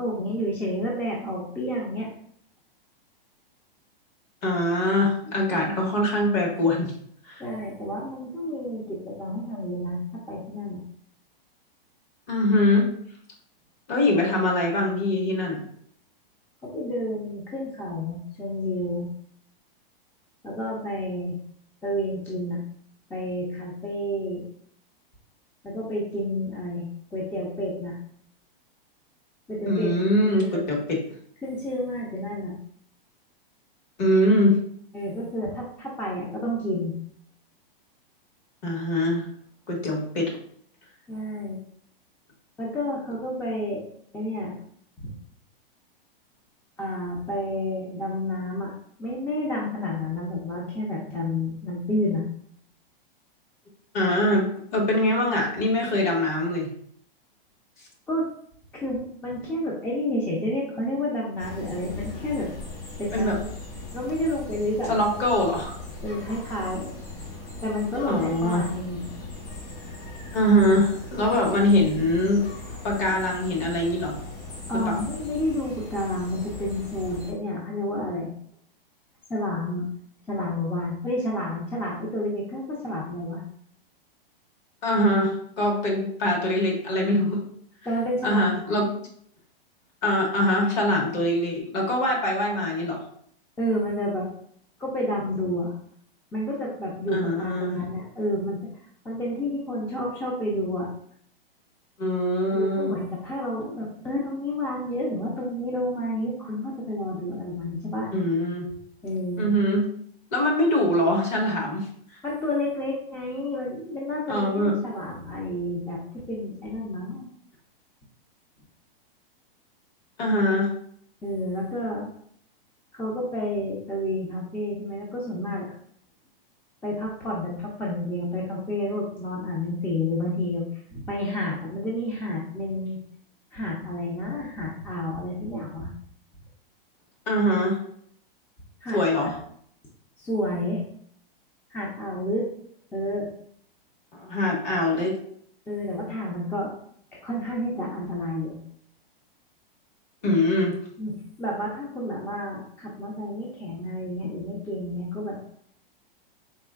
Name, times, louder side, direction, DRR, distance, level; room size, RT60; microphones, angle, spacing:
voice 1, 0.0-2.1 7.4-10.8 16.6-19.1 20.4-21.4 21.8-22.6 23.1-24.4 25.6-26.9 27.1-28.0 29.5-29.9 30.3-30.7 31.4-32.6 34.9-36.9 41.1-41.6 42.6-43.8 44.1-44.6 45.0-45.1 46.8-48.7 49.0-52.3 58.1-58.3 58.7-62.5 63.0-63.3 63.9-64.9 66.0-66.9 67.6-69.2 74.7-78.3 79.3-79.9 80.3-83.4 87.8-88.9 93.6-94.3 94.8-95.7 96.3-98.6 99.0-100.9 102.5-108.1 109.0-109.5 112.2-117.3 121.2-122.1 122.9-125.7 126.8-130.6 130.9-133.0 133.5-135.9 138.8-139.3 140.2-140.8 141.7-142.5 142.9-143.3 145.7-146.7 147.2-148.6 151.0-155.4, left 1 dB, 5° left, -3 dB, 0.4 m, -30 dB
voice 2, 4.4-6.9 7.2-7.4 12.3-12.9 13.9-15.6 29.6-31.0 34.0-34.6 38.6-39.3 39.7-40.3 53.9-56.7 63.1-63.3 64.9-65.7 68.1-68.6 70.3-72.5 72.8-74.2 74.7-75.0 84.8-87.4 88.2-88.9 90.0-93.0 97.1-97.8 102.0-103.0 108.1-108.7 109.4-109.9 110.3-111.9 112.1-112.2 114.3-114.8 120.2-120.7 137.3-137.8 138.9-139.3 144.1-145.2 150.2-150.8, left 1 dB, 50° left, -1 dB, 1.6 m, -23 dB
sound 1, 61.4-77.3, left 2 dB, 30° left, 1.5 m, -39 dB
4.1 x 3.7 x 2.4 m, 0.63 s
hypercardioid pair, 140°, 29 cm